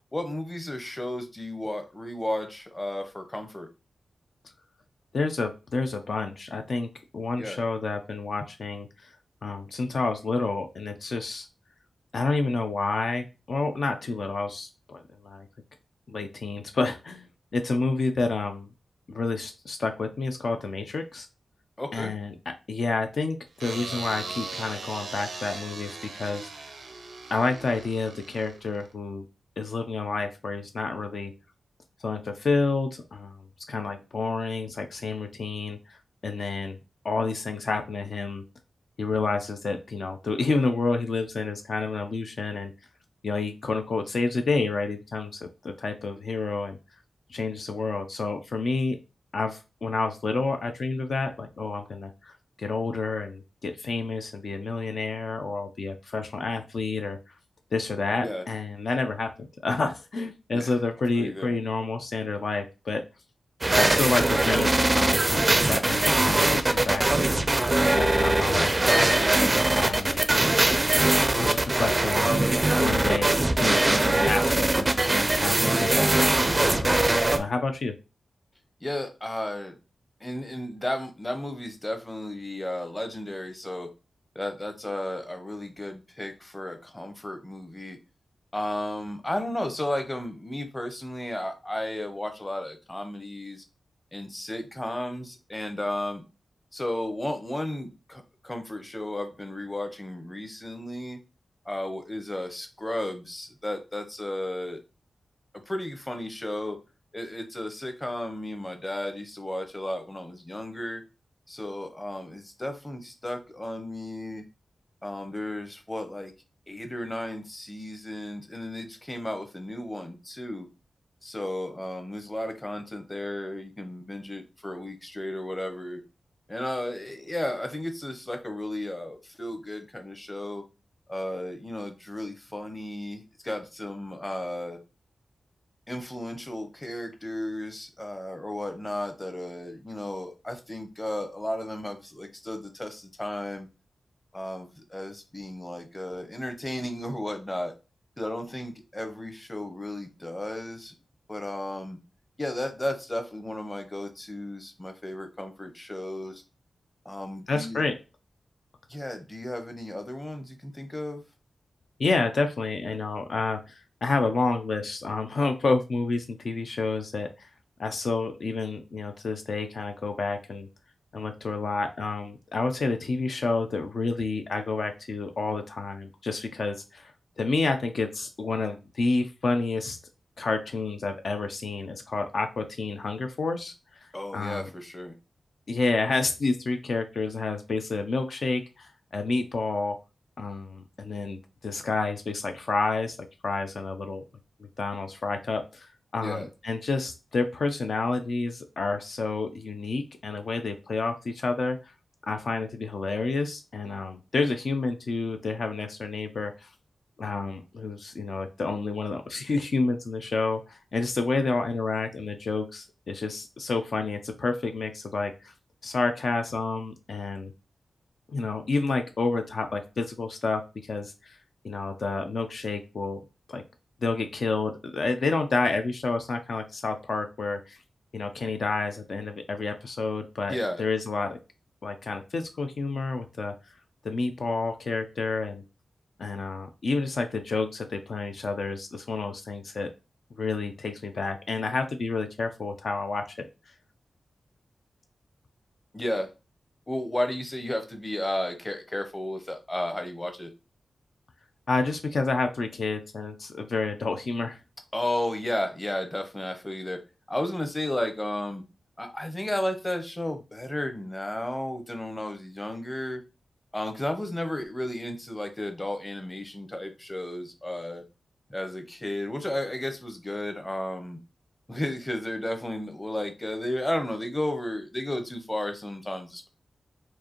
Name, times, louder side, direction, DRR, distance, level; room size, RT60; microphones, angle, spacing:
voice 1, 0.1-3.7 7.4-7.6 21.8-22.1 58.2-58.4 60.5-60.7 61.2-61.6 78.8-79.8 80.2-83.9 84.3-88.0 88.5-93.6 94.1-96.2 96.7-101.2 101.7-104.8 105.7-106.8 107.1-111.0 111.5-114.4 115.0-116.3 116.7-120.7 121.2-126.0 126.5-130.6 131.1-134.8 135.9-143.7 144.3-147.7 148.2-150.9 151.3-152.0 152.4-156.4 157.0-157.8 158.9-161.2 184.1-185.1 196.2-196.5 230.5-230.8 245.9-246.3 246.9-250.5 254.9-257.0 257.3-258.6 259.0-263.2 263.7-268.0 268.5-271.2 271.7-276.5, left 1 dB, 15° left, 6 dB, 0.7 m, -33 dB
voice 2, 5.1-9.1 9.4-11.5 12.1-15.5 16.1-18.7 19.1-21.3 21.9-22.3 22.7-26.5 27.3-29.2 29.6-31.3 32.0-33.4 33.7-36.8 37.0-38.4 39.0-42.7 43.2-46.8 47.3-49.0 49.3-57.3 57.7-63.0 63.8-69.2 69.7-70.2 71.3-72.4 72.7-74.9 75.4-77.9 157.5-158.0 162.0-167.5 167.8-170.7 171.1-180.0 180.4-183.7 184.0-184.7 185.7-190.0 190.4-194.2 194.6-201.9 202.3-206.7 207.2-215.5 215.8-217.5 218.3-220.6 220.9-221.4 221.6-223.2 223.5-223.6 224.0-227.8 228.1-231.4 231.8-233.5 234.0-235.6 236.2-239.9 240.4-243.5 251.7-254.6, left 3 dB, 65° left, 5 dB, 0.4 m, -29 dB
sound 1, 23.6-28.9, right 3 dB, 90° right, 0.6 m, -39 dB
sound 2, 63.6-77.4, right 2 dB, 25° right, 0.4 m, -22 dB
4.5 x 2.5 x 2.9 m, 0.29 s
wide cardioid pair, 110°, 0 cm